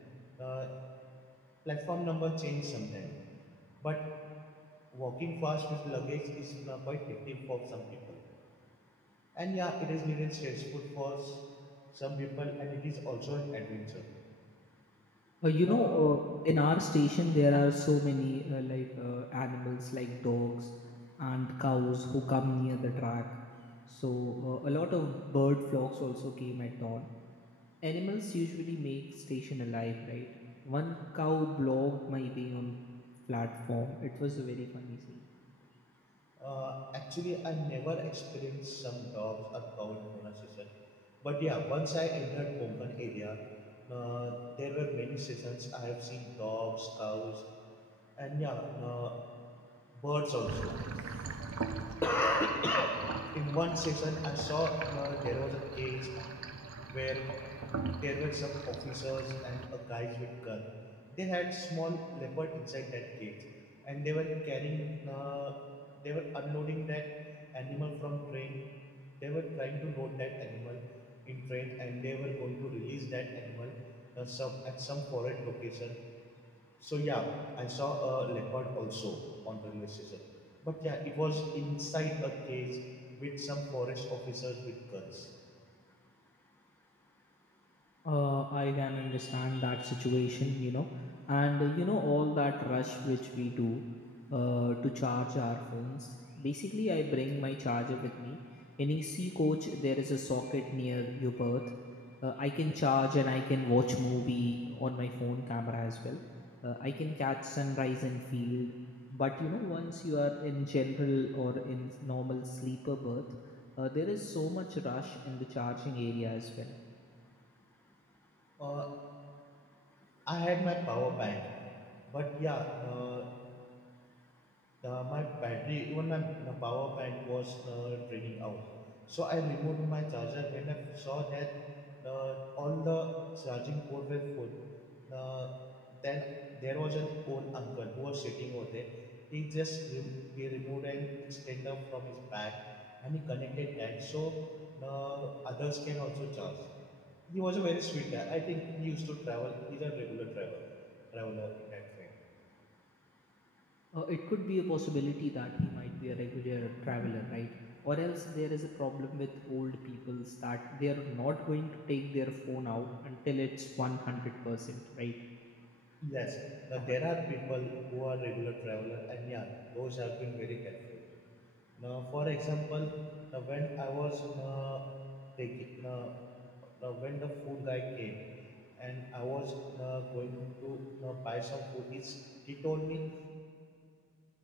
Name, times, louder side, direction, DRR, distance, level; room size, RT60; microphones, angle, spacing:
voice 1, 0.4-0.7 1.6-3.1 3.8-4.0 4.9-7.0 7.3-7.8 8.1-8.2 9.3-11.4 12.0-14.0 15.6-15.9 36.4-40.3 41.2-43.4 43.9-47.3 48.2-49.1 50.0-50.7 52.0-52.9 53.3-56.1 56.9-57.2 58.0-60.6 61.1-63.3 63.8-65.5 66.0-67.0 67.5-68.6 69.2-70.8 71.3-73.7 74.2-76.0 76.8-77.3 77.6-79.2 79.4-80.1 80.6-82.8 83.2-85.3 118.6-118.9 120.3-121.4 122.1-123.2 124.8-128.6 129.1-131.5 132.0-133.1 133.4-134.5 135.1-135.5 136.0-136.2 136.5-138.8 139.3-142.5 143.0-144.3 144.8-146.5 147.3-150.6 151.1-152.1 166.0-166.4 166.7-170.8 171.8-172.9 173.3-174.8 175.4-175.5 175.8-176.1 176.8-178.1 178.8-182.1 182.5-183.0, equal, 10° left, 0 dB, 1.6 m, -37 dB
voice 2, 15.4-20.7 21.2-23.2 23.9-27.1 27.8-30.3 30.6-32.7 33.3-35.2 88.0-93.8 94.3-101.7 102.2-106.2 106.6-108.7 109.1-113.2 113.8-116.8 153.9-157.5 157.8-165.1, left 2 dB, 30° left, 5 dB, 0.6 m, -33 dB
sound 1, 50.5-59.7, right 4 dB, 80° right, 0.7 m, -41 dB
25.0 x 17.0 x 3.3 m, 2.3 s
head